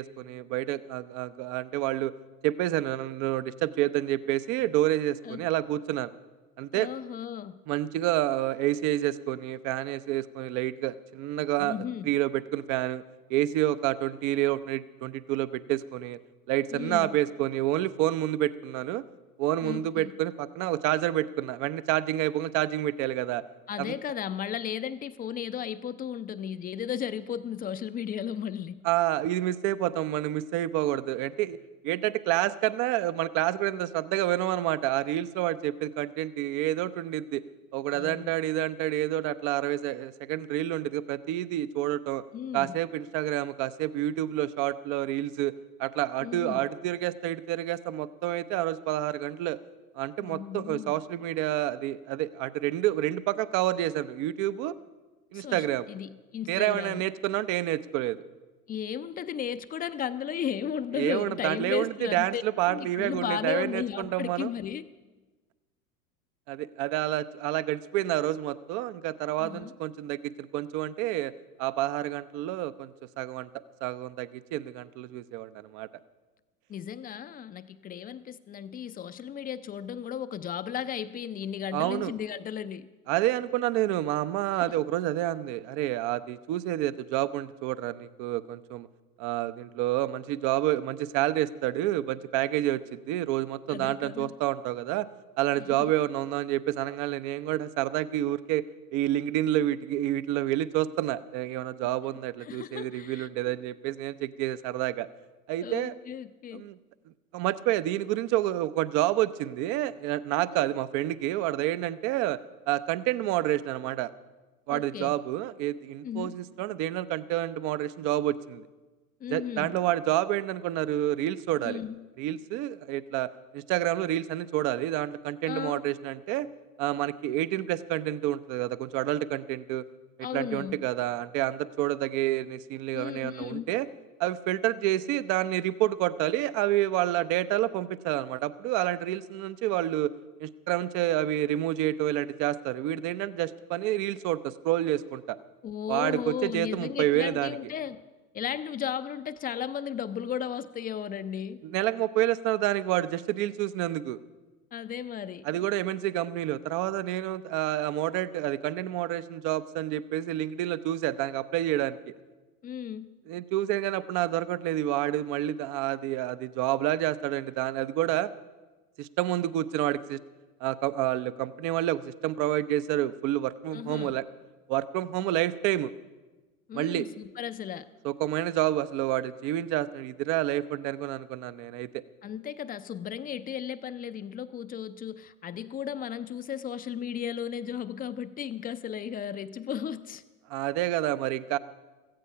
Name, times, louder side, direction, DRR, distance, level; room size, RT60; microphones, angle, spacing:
voice 1, 0.0-2.1 2.4-6.1 6.6-6.9 7.7-11.8 12.0-13.0 13.3-16.2 16.5-19.0 19.4-23.4 23.8-23.9 28.8-31.6 31.8-37.4 37.7-42.2 42.5-45.5 45.8-49.6 49.9-54.7 55.3-55.9 56.5-58.2 60.9-64.5 66.5-71.3 71.6-73.5 73.8-75.9 81.7-82.1 83.1-88.9 89.2-95.1 95.4-98.6 98.9-105.1 105.5-105.9 106.5-106.8 107.3-112.4 112.7-114.1 114.7-118.6 119.3-121.8 122.2-123.3 123.5-126.5 126.8-129.8 130.3-133.9 134.2-140.1 140.4-145.4 145.9-147.6 151.6-154.2 155.4-162.0 163.3-168.3 169.0-170.2 170.6-174.2 174.7-175.9 176.7-177.1 178.0-182.0 190.5-191.6, right 14 dB, 40° right, 16 dB, 0.7 m, -28 dB
voice 2, 6.7-7.6 11.6-12.1 16.7-17.2 19.6-20.1 23.7-28.8 37.9-38.4 42.3-42.8 46.2-46.7 50.2-50.9 55.3-57.0 58.7-62.4 62.7-64.8 69.4-69.8 76.7-82.9 84.6-84.7 93.7-94.3 95.6-95.9 102.4-103.5 105.6-106.6 110.5-110.6 114.7-115.2 116.0-116.3 119.2-119.8 121.6-122.1 125.5-125.8 130.2-130.9 132.9-133.7 145.6-148.0 148.3-151.6 154.7-155.5 162.6-163.1 173.7-174.2 176.7-177.9 182.2-190.2, left 9 dB, 20° left, 13 dB, 0.5 m, -35 dB
16.5 x 14.5 x 5.7 m, 1.2 s
hypercardioid pair, 95°, 44 cm